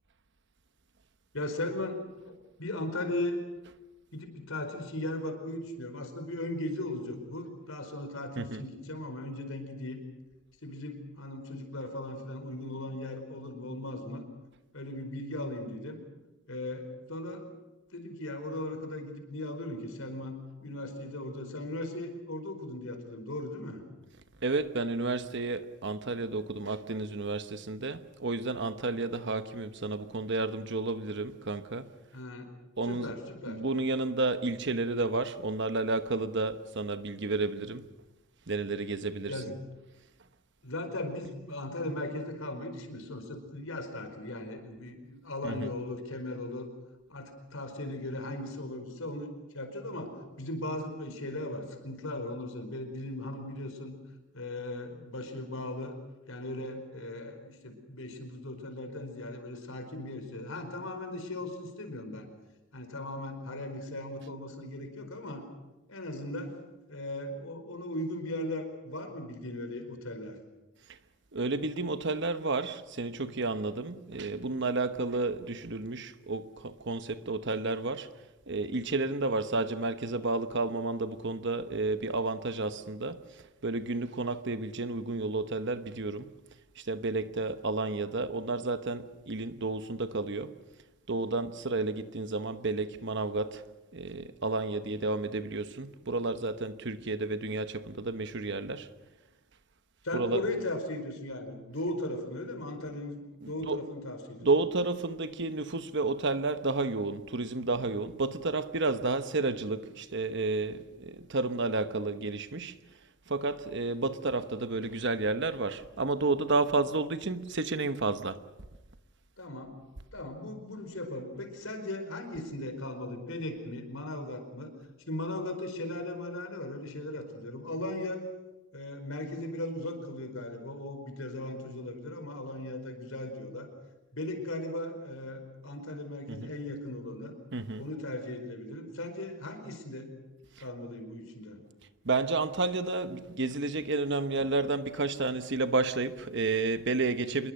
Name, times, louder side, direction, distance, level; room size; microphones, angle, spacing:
voice 1, 1.3-2.0 2.3-2.4 2.6-3.4 4.1-10.0 10.6-14.2 14.7-16.0 16.5-17.5 17.9-23.8 32.1-32.5 32.9-33.6 39.3-39.5 40.6-46.7 47.1-53.9 54.3-56.0 56.3-62.3 62.7-65.5 65.9-66.5 66.9-70.4 100.0-104.5 119.4-119.8 120.1-124.7 125.1-128.2 128.7-133.7 134.1-137.3 137.8-140.1 140.6-141.6, left 1 dB, 70° left, 4.8 m, -37 dB
voice 2, 24.4-31.9 32.8-33.1 33.5-37.9 38.5-39.5 45.4-45.7 71.3-78.1 78.5-83.2 83.6-86.3 86.8-90.5 91.1-93.6 93.9-98.9 100.1-100.4 103.6-103.8 104.4-112.7 113.3-118.4 136.3-136.5 137.5-137.8 142.0-147.5, right 3 dB, 55° right, 1.1 m, -31 dB
26.5 x 22.0 x 6.6 m
head